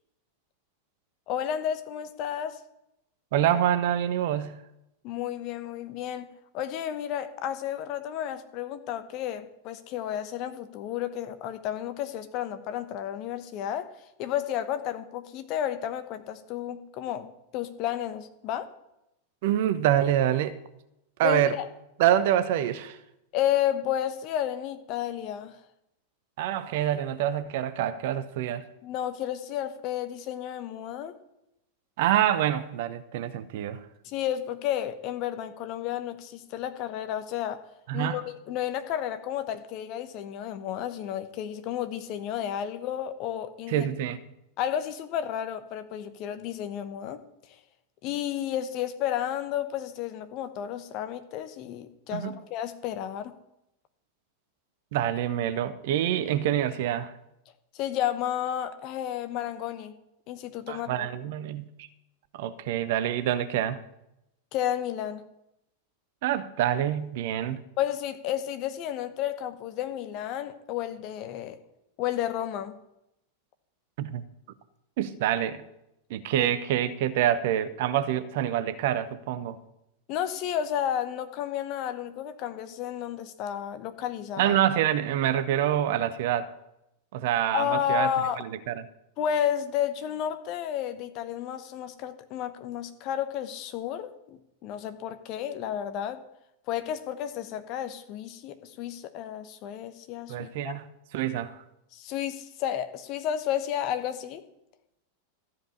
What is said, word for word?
Hola Andrés, ¿cómo estás? Hola Juana, ¿bien y vos? Muy bien, muy bien. Oye, mira, hace rato me habías preguntado que, pues, qué voy a hacer en futuro, que ahorita mismo que estoy esperando para entrar a la universidad, y pues te iba a contar un poquito y ahorita me cuentas tú como tus planes, ¿va? Mm, dale, dale. A Pues mira, ver, ¿a dónde vas a ir? eh, voy a estudiar en Italia. Ah, ok, dale, no te vas a quedar acá, ¿qué vas a estudiar? No, quiero estudiar eh, diseño de moda. Ah, bueno, dale, tiene sentido. Sí, es porque en verdad en Colombia no existe la carrera, o sea, no hay, Ajá. no hay una carrera como tal que diga diseño de moda, sino de- que dice como diseño de algo o Sí, ingen- sí, sí. algo así súper raro, pero pues yo quiero diseño de moda. Y estoy esperando, pues estoy haciendo como todos los trámites y ya solo Ujú. queda esperar. Dale, Melo. ¿Y en qué universidad? Se llama eh, Marangoni, Instituto Ah, Marangoni, vale, vale. Ok, dale, ¿y dónde queda? queda en Milán. Ah, dale, bien. Pues estoy, estoy decidiendo entre el campus de Milán o el de, o el de Roma. Ujú. Pues dale. ¿Y qué, qué, qué te hace? Ambas sí son igual de cara, supongo. No, sí, o sea, no cambia nada, lo único que cambia es en dónde está Ah, localizada. no, sí, dale, me refiero a la ciudad. O sea, ambas ciudades son iguales Ah, de cara. pues de hecho el norte de, de Italia es más, más, car- ma- más caro que el sur, no sé por qué, la verdad. Puede que es porque esté cerca de Suiza, Suiza, eh, Suecia, Suiza, Suecia, Suiza. Suiza, Suiza, Suecia, algo así.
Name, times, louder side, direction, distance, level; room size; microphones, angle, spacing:
voice 1, 1.3-2.6 5.0-6.3 6.5-13.9 14.2-18.7 21.2-21.7 23.3-25.6 28.8-31.2 34.0-37.6 37.9-43.9 44.6-47.2 48.0-53.3 57.7-59.9 60.3-61.1 64.5-65.2 67.8-71.6 72.0-72.8 76.4-76.5 80.1-84.5 87.5-88.4 89.2-96.2 96.7-100.8 101.9-104.4, left 10 dB, 40° left, 1.0 m, -32 dB
voice 2, 3.3-4.6 19.4-20.6 21.2-21.6 22.0-23.0 26.4-28.6 32.0-33.8 37.9-38.2 43.7-44.2 52.1-52.3 54.9-57.1 60.7-61.9 62.3-63.8 66.2-67.6 74.0-74.2 75.0-75.6 76.1-79.6 84.4-86.5 87.1-88.1 88.4-88.8 100.3-100.9 101.1-101.6, right 11 dB, 50° right, 0.8 m, -26 dB
13.5 x 5.2 x 8.5 m
figure-of-eight pair, 90°, 0 cm